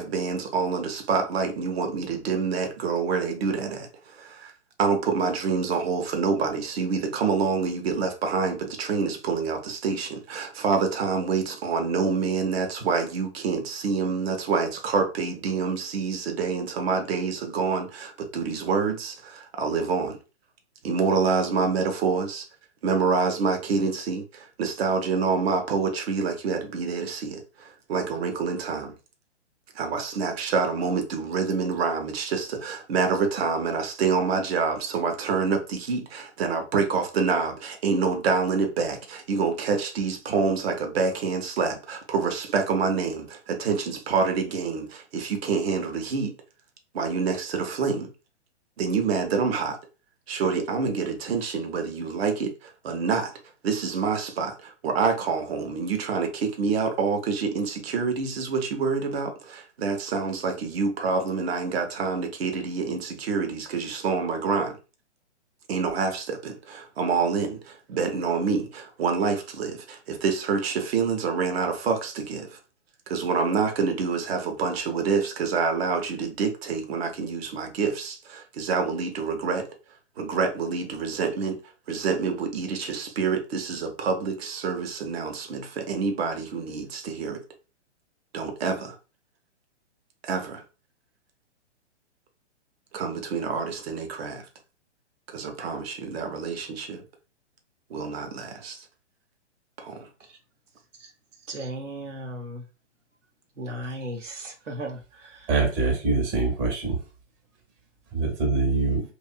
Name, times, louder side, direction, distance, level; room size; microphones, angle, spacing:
voice 1, 0.0-4.5 4.8-20.2 20.8-22.5 22.8-28.9 29.7-46.3 46.9-48.1 48.8-49.8 50.3-53.3 53.6-64.8 65.7-72.6 73.1-79.7 80.2-81.6 81.9-87.4 88.3-89.0 90.2-90.6 92.9-94.5 95.3-97.0 97.9-98.8 99.8-100.1, right 5 dB, 55° right, 0.8 m, -27 dB
voice 2, 101.5-102.6 103.6-105.5, right 1 dB, 90° right, 0.9 m, -36 dB
voice 3, 105.5-107.0 108.1-109.0, right 3 dB, 25° right, 0.8 m, -24 dB
2.8 x 2.4 x 2.2 m
hypercardioid pair, 135°, 36 cm